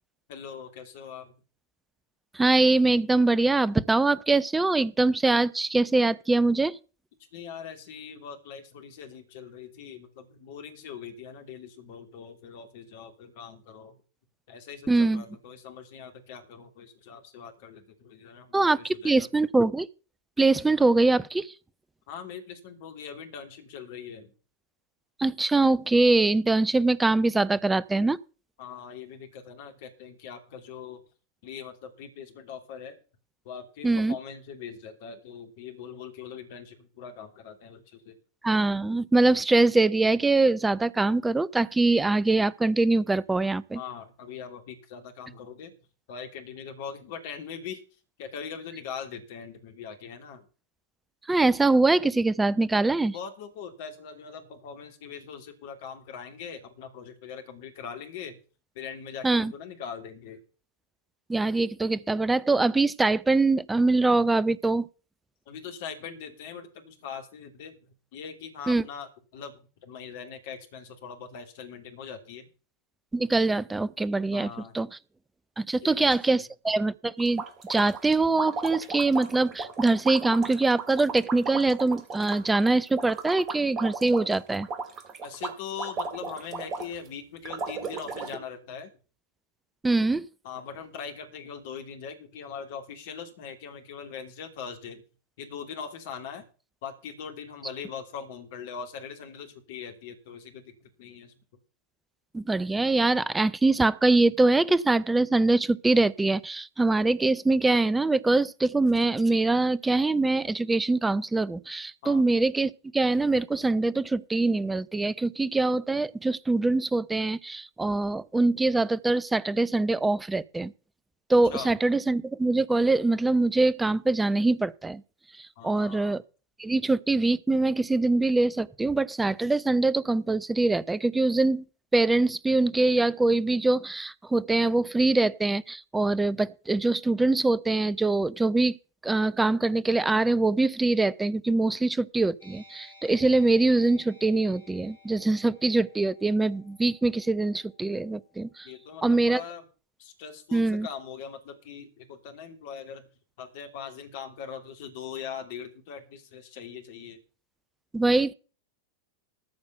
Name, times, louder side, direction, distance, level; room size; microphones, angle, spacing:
voice 1, 0.3-1.3 7.3-14.0 14.5-18.6 19.0-19.1 22.1-24.3 28.6-31.0 31.4-33.0 33.4-38.1 43.7-45.7 46.1-47.8 48.2-50.4 53.1-58.4 58.7-60.4 65.5-67.8 68.1-72.5 74.3-74.8 75.8-75.9 76.2-76.4 85.2-88.9 90.4-95.0 95.4-96.5 96.8-100.7 101.0-101.3 112.0-112.2 121.5-121.7 125.6-126.1 148.6-149.6 150.0-153.0 153.4-157.2, left 7 dB, 50° left, 2.6 m, -41 dB
voice 2, 2.3-6.8 14.9-15.2 18.5-19.9 20.4-21.5 25.2-28.2 33.8-34.2 38.4-43.8 51.3-53.2 59.2-59.5 61.3-64.8 68.7-68.8 73.1-75.0 75.6-77.4 77.7-84.7 89.8-90.3 102.3-120.7 121.3-125.0 125.4-126.2 126.6-131.6 131.9-138.8 139.0-148.7 149.0-149.4 150.5-150.9 157.9-158.3, right 2 dB, 10° right, 0.6 m, -23 dB
sound 1, 77.2-87.1 87.5-88.4, right 5 dB, 25° right, 1.9 m, -35 dB
sound 2, 142.4-149.5, left 2 dB, 80° left, 6.2 m, -57 dB
14.0 x 5.1 x 7.8 m
figure-of-eight pair, 90°, 0 cm